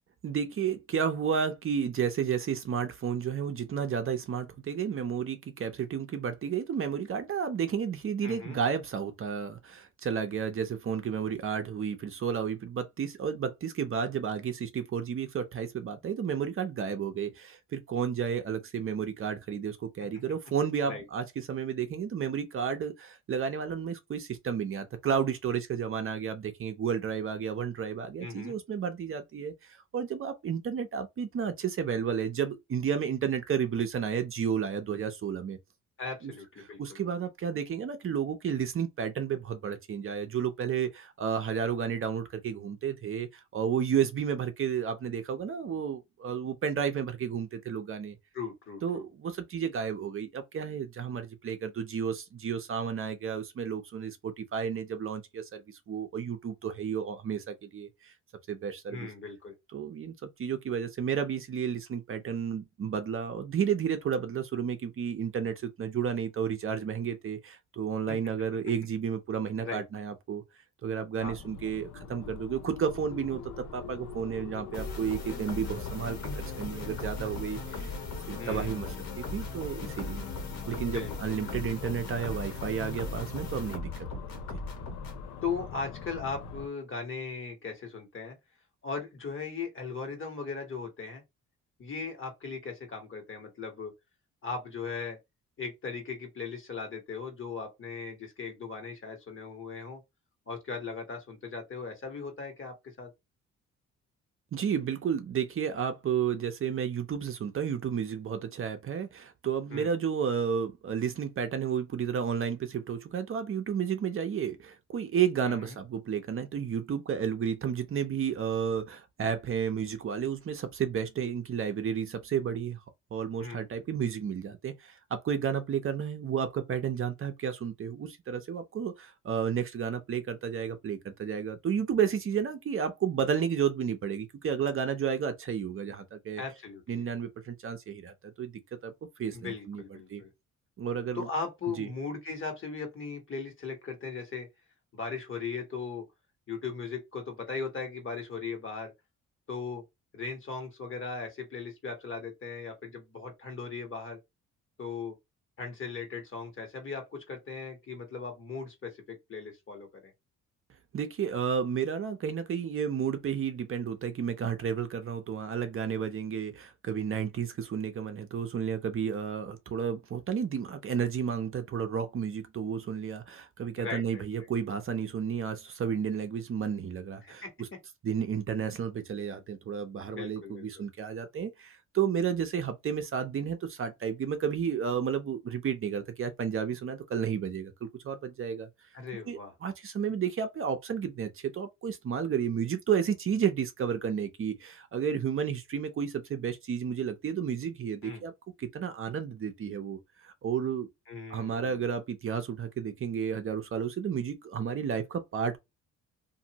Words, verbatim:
देखिए, क्या हुआ कि जैसे-जैसे स्मार्टफ़ोन जो है वो जितना ज़्यादा स्मार्ट होते गए, मेमोरी की कैपेसिटी उनकी बढ़ती गई, तो मेमोरी कार्ड ना आप देखेंगे धीरे-धीरे हुँ, हुँ। गायब-सा होता चला गया। जैसे फ़ोन की मेमोरी आठ हुई, फिर सोलह हुई, फिर बत्तीस, और बत्तीस के बाद जब आगे सिक्सटी फ़ोर जीबी एक सौ अट्ठाईस पे बात आई तो मेमोरी कार्ड गायब हो गए। फिर कौन जाए अलग से मेमोरी कार्ड खरीदे, उसको कैरी करे, और फ़ोन भी आप राइट। आज के समय में देखेंगे तो मेमोरी कार्ड लगाने वाला उनमें कोई सिस्टम भी नहीं आता। क्लाउड स्टोरेज का ज़माना आ गया, आप देखेंगे गूगल ड्राइव आ गया, वन ड्राइव आ गया, हुँ, चीज़ें हुँ। उसमें भर दी जाती है। और जब आप इंटरनेट आप पे इतना अच्छे से अवेलेबल है, जब इंडिया में इंटरनेट का रिवॉल्यूशन आया, जियो लाया दो हज़ार सोलह में। उस एब्सोल्युटली, बिल्कुल। उसके बाद आप क्या देखेंगे ना कि लोगों के लिसनिंग पैटर्न पे बहुत बड़ा चेंज आया। जो लोग पहले अ, हज़ारों गाने डाउनलोड करके घूमते थे, और वो यूएसबी में भर के, आपने देखा होगा ना, वो अ, वो पेन ड्राइव में भर के घूमते थे लोग गाने। ट्रू, ट्रू, तो ट्रू। वो सब चीज़ें गायब हो गई। अब क्या है, जहाँ मर्ज़ी प्ले कर दो, जियो स जियो सावन आ गया, उसमें लोग सुने, स्पॉटिफ़ाई ने जब लॉन्च किया सर्विस वो, और यूट्यूब तो है ही औ हमेशा के लिए सबसे बेस्ट सर्विस। हुँ, बिल्कुल। तो इन सब चीज़ों की वज़ह से मेरा भी इसलिए लिसनिंग पैटर्न बदला, और धीरे-धीरे थोड़ा बदला शुरू में, क्योंकि इंटरनेट से उतना जुड़ा नहीं था और रिचार्ज महँगे थे। तो ऑनलाइन अगर एक जीबी में पूरा महीना राइट, काटना है आपको, तो अगर आप गाने हाँ। सुन के ख़त्म कर दोगे, खुद का फ़ोन भी नहीं होता था, पापा का फ़ोन है जहाँ पे आपको एक एक एमबी बहुत सँभाल के खर्च करनी है, अगर ज़्यादा हो गई तो फिर तबाही मच हुँ, सकती थी, तो इसीलिए। लेकिन जब बिल्कुल। अनलिमिटेड इंटरनेट आया, वाई-फाई आ गया पास में, तो अब नहीं दिक्कत होती। जी। तो आजकल आप गाने कैसे सुनते हैं? और जो है ये एल्गोरिदम वगैरह जो होते हैं, ये आपके लिए कैसे काम करते हैं? मतलब आप जो है एक तरीके की प्लेलिस्ट चला देते हो जो आपने जिसके एक दो गाने शायद सुने हुए हों और उसके बाद लगातार सुनते जाते हो, ऐसा भी होता है क्या आपके साथ? जी, बिल्कुल। देखिए, आप जैसे मैं यूट्यूब से सुनता हूँ, यूट्यूब म्यूज़िक बहुत अच्छा ऐप है। तो अब हुँ, मेरा जो अ, लिसनिंग पैटर्न है वो भी पूरी तरह ऑनलाइन पे शिफ्ट हो चुका है। तो आप यूट्यूब म्यूज़िक में जाइए, कोई एक गाना बस हुँ, आपको प्ले करना है, तो यूट्यूब का एल्गोरिथम जितने भी अ, ऐप हैं म्यूज़िक वाले, उसमें सबसे बेस्ट है, इनकी लाइब्रेरी सबसे बड़ी है। ऑलमोस्ट हर हुँ, टाइप के म्यूज़िक मिल जाते हैं। आपको एक गाना प्ले करना है, वो आपका पैटर्न जानता है आप क्या सुनते हो, उसी तरह से वो आपको अ, नेक्स्ट गाना प्ले करता जाएगा, प्ले करता जाएगा। तो यूट्यूब ऐसी चीज़ है ना कि आपको बदलने की ज़रूरत भी नहीं पड़ेगी, क्योंकि अगला गाना जो आएगा अच्छा ही होगा, जहाँ तक है एब्सोल्युटली। निन्यानवे परसेंट चांस यही रहता है, तो ये दिक्कत आपको फेस नहीं करनी बिल्कुल, पड़ती। बिल्कुल। और अगर तो आप जी। मूड के हिसाब से भी अपनी प्लेलिस्ट सेलेक्ट करते हैं? जैसे बारिश हो रही है तो यूट्यूब म्यूज़िक को तो पता ही होता है कि बारिश हो रही है बाहर, तो रेन सॉन्ग्स वगैरह ऐसे प्लेलिस्ट भी आप चला देते हैं या फिर जब बहुत ठंड हो रही है बाहर, तो ठंड से रिलेटेड सॉन्ग्स ऐसा भी आप कुछ करते हैं कि मतलब आप मूड स्पेसिफिक प्लेलिस्ट फ़ॉलो करें? देखिए, अ, मेरा ना कहीं न कहीं ये मूड पे ही डिपेंड होता है कि मैं कहाँ ट्रैवल कर रहा हूँ, तो वहाँ अलग गाने बजेंगे। कभी नाइंटीज़ के सुनने का मन है, तो वो सुन लिया। कभी अ, थोड़ा होता नहीं, दिमाग एनर्जी माँगता है थोड़ा रॉक म्यूज़िक, तो वो सुन लिया। कभी कहता है राइट, नहीं राइट, भैया, राइट। कोई भाषा नहीं सुननी, आज तो सब इंडियन लैंग्वेज, मन नहीं लग रहा। उस दिन इंटरनेशनल पे चले जाते हैं, थोड़ा बाहर वाले बिल्कुल, को भी सुन बिल्कुल। के आ जाते हैं। तो मेरा जैसे हफ्ते में सात दिन है, तो सात टाइप की मैं कभी अ, मतलब रिपीट नहीं करता कि आज पंजाबी सुना है तो कल नहीं बजेगा, कल कुछ और बज जाएगा। अरे क्योंकि वाह! आज के समय में देखिए आप पे ऑप्शन कितने अच्छे हैं, तो आपको इस्तेमाल करिए। म्यूज़िक तो ऐसी चीज़ है डिस्कवर करने की। अगर ह्यूमन हिस्ट्री में कोई सबसे बेस्ट चीज़ मुझे लगती है तो म्यूज़िक ही है। हुँ, देखिए आपको कितना आनंद देती है वो। और हमारा अगर हुँ। आप इतिहास उठा के देखेंगे हज़ारों सालों से, तो म्यूज़िक हमारी लाइफ़ का पार्ट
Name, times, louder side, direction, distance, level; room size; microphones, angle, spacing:
voice 1, 0.2-35.6 36.2-36.3 36.8-48.2 48.8-58.1 58.5-59.1 59.7-70.4 70.8-77.9 78.3-80.3 80.7-84.6 104.5-122.8 123.1-136.4 136.9-138.9 139.2-139.8 140.1-140.2 140.8-141.3 141.8-141.9 160.9-177.7 178.0-188.7 189.3-198.3 198.6-200.9 201.3-205.6, right 7 dB, 45° right, 0.6 m, -32 dB
voice 2, 8.2-8.6 20.9-21.0 28.2-28.5 36.0-37.0 48.3-49.0 58.9-59.5 68.1-68.2 69.6-69.8 71.2-71.4 78.4-78.8 80.8-81.5 85.4-88.4 88.8-91.2 91.8-93.9 94.4-95.2 95.6-100.0 100.5-103.1 109.7-109.9 115.5-115.7 123.4-123.7 136.4-137.0 139.3-140.3 141.1-144.5 144.9-146.0 146.5-148.9 149.5-149.8 150.1-154.2 154.8-155.1 155.6-160.1 173.8-174.2 177.2-177.5 180.1-180.9 188.9-189.5 198.0-198.2 201.1-201.8, left 5 dB, 40° left, 1.4 m, -38 dB
sound 1, 71.2-86.7, left 5 dB, 90° left, 0.6 m, -44 dB
sound 2, 74.7-85.2, left 3 dB, 65° left, 1.4 m, -38 dB
2.6 x 2.5 x 2.9 m
cardioid pair, 90°, 30 cm